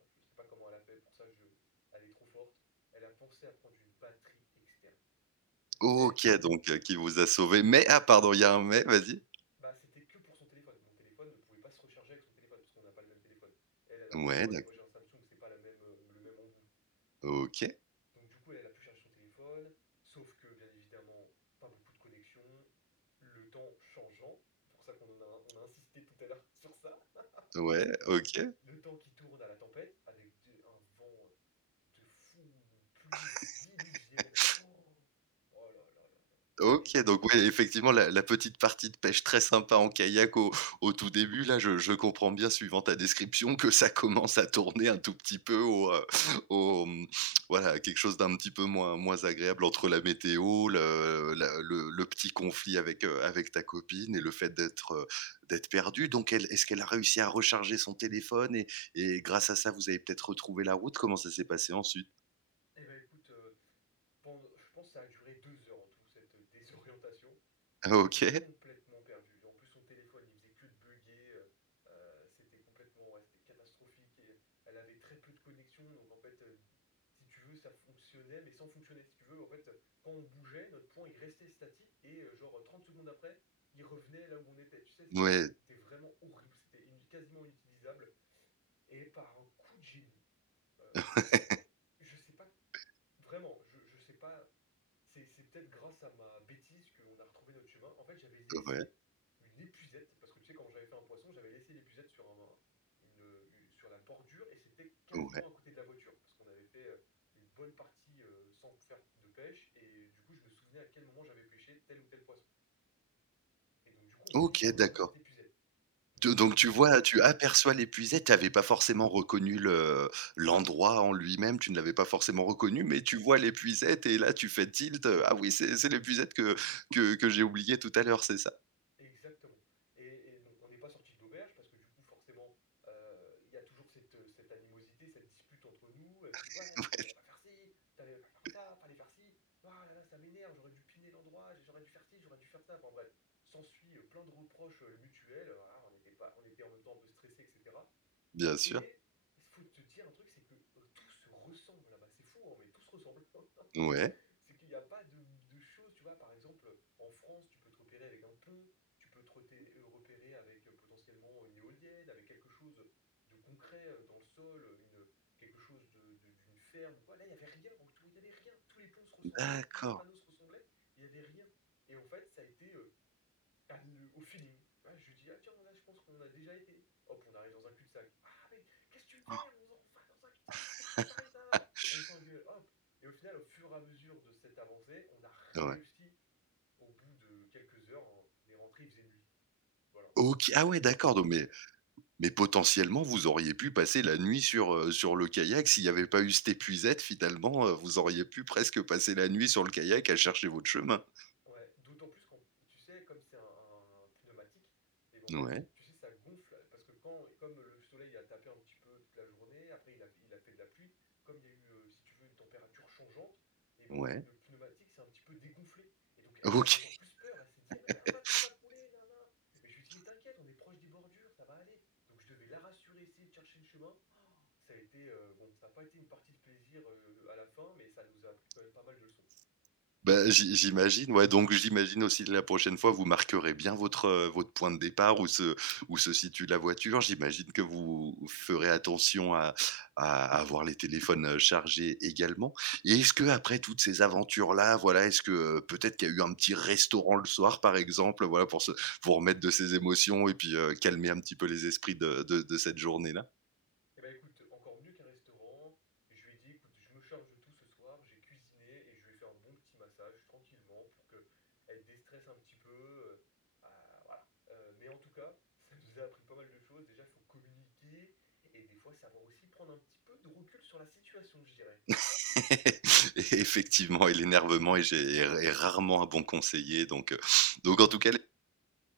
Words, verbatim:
Je sais pas comment elle a fait pour ça, je elle est trop forte. Elle a pensé à prendre une batterie externe et OK, donc heu, qui vous a sauvé. Mais ah pardon, il y a un mais, vas-y. bah, c'était que pour son téléphone. Mon téléphone ne pouvait pas se recharger avec son téléphone parce qu'on n'a pas le même téléphone. Elle, elle a un Ouais, iPhone et moi d'ac j'ai un Samsung, c'est pas la même, heu, le même embout. OK. Donc du coup, elle, elle a pu charger son téléphone, sauf que bien évidemment, pas beaucoup de connexion, le temps changeant, pour ça qu'on en a on a insisté tout à l'heure sur ça. Ouais, OK. Le temps qui tourne à la tempête avec de un vent, heu, de fou, une pluie diluvienne. Oh là là là là. OK, Et donc oui, effectivement, la la petite partie de pêche très sympa en kayak au au tout début, là, je je comprends bien, suivant ta description, que ça commence à tourner un tout petit peu au, heu, au, mmh, voilà, quelque chose d'un petit peu moins moins agréable entre la météo, le la le le petit conflit avec, heu, avec ta copine et le fait d'être, heu, d'être perdus. Donc elle est-ce qu'elle a réussi à recharger son téléphone et et grâce à ça, vous avez peut-être retrouvé la route? Comment ça s'est passé ensuite? et bah, écoute, heu, pend je pense que ça a duré deux heures en tout cette désorientation. On était OK. complètement perdus. En plus son téléphone, il faisait que de bugger, heu heu, c'était complètement ouais, c'était catastrophique et elle avait très peu de connexion donc en fait, heu, si tu veux, ça fonctionnait mais sans fonctionner. Si tu veux, en fait, quand on bougeait, notre point, il restait statique et heu, genre trente secondes après, il revenait là où on était. Tu sais, c'était Ouais. c'était vraiment horrible, c'était in quasiment inutilisable et par un coup de génie, heu, je sais pas vraiment, je je sais pas, c'est c'est peut-être grâce à ma bêtise qu'on a retrouvé notre chemin. En fait, j'avais Ouais. laissé une épuisette parce que tu sais, quand j'avais fait un poisson, j'avais laissé l'épuisette sur un une, une sur la bordure et c'était Ouais. quasiment à côté de la voiture parce qu'on avait fait, heu, une bonne partie, heu, sans faire de pêche et du coup, je me souvenais à quel moment j'avais pêché tel ou tel poisson et donc du coup, on s'est dit: OK, «On va prendre d'accord. cette épuisette». De Donc donc tu vois, tu aperçois l'épuisette, tu avais pas forcément reconnu le l'endroit en lui-même, tu ne l'avais pas forcément reconnu, mais tu vois l'épuisette et là tu fais tilt, heu: «Ah oui, c'est c'est l'épuisette que que que j'ai oubliée tout à l'heure», c'est ça? exactement et et donc on n'est pas sorti de l'auberge parce que du coup forcément, heu, il y a toujours cette, heu, cette animosité, cette dispute entre nous. Elle me dit: «Ouais, tu Ouais. pas faire ci, tu pas faire ça, fallait faire ci. Ah là là, ça m'énerve, j'aurais dû piner l'endroit, j'aurais dû faire ci, j'aurais dû faire ça». Enfin bref, s'ensuit, heu, plein de reproches, heu, mutuels, voilà, on était pas on était en même temps un peu stressés et cetera Bien sûr. et il faut te dire un truc, c'est que, heu, tout se ressemble là-bas. C'est fou, hein, mais tout se ressemble. Ouais. C'est qu'il y a pas de de choses, tu vois? Par exemple, en France, tu peux te repérer avec un pont, tu peux te reté heu, repérer avec, heu, potentiellement une éolienne, avec quelque chose de concret, heu, dans le sol, heu, une quelque chose de de d'une ferme ou quoi. Là, il y avait rien autour, il y avait rien. Tous les ponts se ressemblaient, tous les D'accord. panneaux se ressemblaient, il y avait rien et en fait, ça a été, heu, à le au feeling. Ah, je lui dis: «Ah tiens, là, je pense qu'on a déjà été». Hop, on arrive dans un cul-de-sac. «Ah mais qu'est-ce que tu fais? On on va dans un cul-de-sac, c'est pas pareil ça!» On s'engueule, hop et au final, au fur et à mesure de cette avancée, on a Ouais. réussi au bout de quelques heures, on est rentré, il faisait nuit. Voilà, OK. Ah ouais, c'était d'accord, donc mais mais potentiellement, vous auriez pu passer la nuit sur, heu, sur le kayak s'il y avait pas eu cette épuisette finalement, heu, vous auriez pu presque passer la nuit sur le kayak à chercher votre chemin. ouais, d'autant plus quand tu sais, comme c'est un un pneumatique et ben, en fait, Ouais. tu sais, ça gonfle parce que quand comme le soleil a tapé un petit peu toute la journée, après il a il a fait de la pluie, comme il y a eu, heu, si tu veux, une température changeante et ben, en fait, Ouais. le pneumatique s'est un petit peu dégonflé et donc elle, elle a OK. encore plus peur. Elle s'est dit: «Mais la voiture va couler, nin nin». Mais je lui dis: «Mais t'inquiète, on est proche des bordures, ça va aller». Donc je devais la rassurer, essayer de chercher le chemin. Ça a été, heu, bon, ça a pas été une partie de plaisir, heu, à la fin, mais ça nous a appris quand même pas mal de leçons. Bah, j'i j'imagine, ouais, donc j'imagine aussi que la prochaine fois, vous marquerez bien votre, heu, votre point de départ où se où se situe la voiture. J'imagine que vous ferez attention à à à avoir les téléphones, heu, chargés également et est-ce qu'après toutes ces aventures-là, voilà, est-ce que, heu, peut-être qu'il y a eu un petit restaurant le soir, par exemple, voilà, pour se pour remettre de ses émotions et puis, heu, calmer un petit peu les esprits de de de cette journée-là? Eh ben écoute, encore mieux qu'un restaurant. Je lui ai dit: «Écoute, je me charge de tout ce soir». J'ai cuisiné et je lui ai fait un bon petit massage tranquillement pour qu'elle déstresse un petit peu, heu, ah voilà. Heu, mais en tout cas, ça nous a appris pas mal de choses. Déjà, il faut communiquer et des fois savoir aussi prendre un petit peu de recul sur la situation, je dirais. Effectivement et l'énervement est gé est est rarement un bon conseiller donc, heu, donc en tout cas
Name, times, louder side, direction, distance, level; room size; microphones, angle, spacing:
voice 1, 0.0-1.5 1.9-2.5 2.9-4.9 5.8-6.1 9.6-13.5 13.9-16.6 18.1-19.7 20.0-21.3 21.6-22.7 23.2-24.4 24.7-27.4 27.7-28.3 28.6-31.3 31.9-35.1 35.5-36.2 36.8-36.9 62.8-63.7 64.2-67.4 67.9-71.5 71.8-74.4 74.7-76.7 77.2-79.8 80.0-83.4 83.7-85.2 85.7-88.5 88.9-90.2 90.8-91.6 92.0-92.5 93.2-94.5 95.1-98.9 99.4-102.6 103.0-106.1 106.4-107.0 107.3-112.4 113.8-115.5 116.1-117.1 118.6-118.7 122.7-122.9 129.0-129.6 130.0-132.5 132.8-137.7 138.0-139.3 139.6-143.1 143.5-147.9 148.6-149.0 149.4-153.7 154.0-158.7 159.0-162.9 163.3-165.1 165.4-171.5 171.9-172.9 173.7-176.8 177.1-181.6 181.9-182.6 183.0-186.1 186.8-189.2 189.9-190.1 190.5-191.5 201.5-204.6 205.1-210.9 211.2-213.3 213.8-215.9 216.2-219.3 219.6-221.8 222.1-229.2 254.0-255.7 256.1-263.2 263.6-271.8, left 2 dB, 90° left, 5.5 m, -57 dB
voice 2, 5.8-9.2 14.1-14.6 17.2-17.7 27.5-28.5 33.1-33.5 34.4-34.6 36.6-62.0 67.8-68.4 85.1-85.5 90.9-91.5 98.5-98.8 105.1-105.3 114.3-115.1 116.2-128.5 136.8-136.9 148.3-148.7 153.7-154.1 169.4-170.0 179.3-179.4 180.5-181.0 181.8-182.1 185.5-185.7 190.2-191.7 192.2-201.2 205.3-205.6 213.9-214.2 216.4-216.8 218.3-218.5 230.0-253.2 271.9-278.2, right 8 dB, 75° right, 0.4 m, -29 dB
10.0 x 7.0 x 2.7 m
head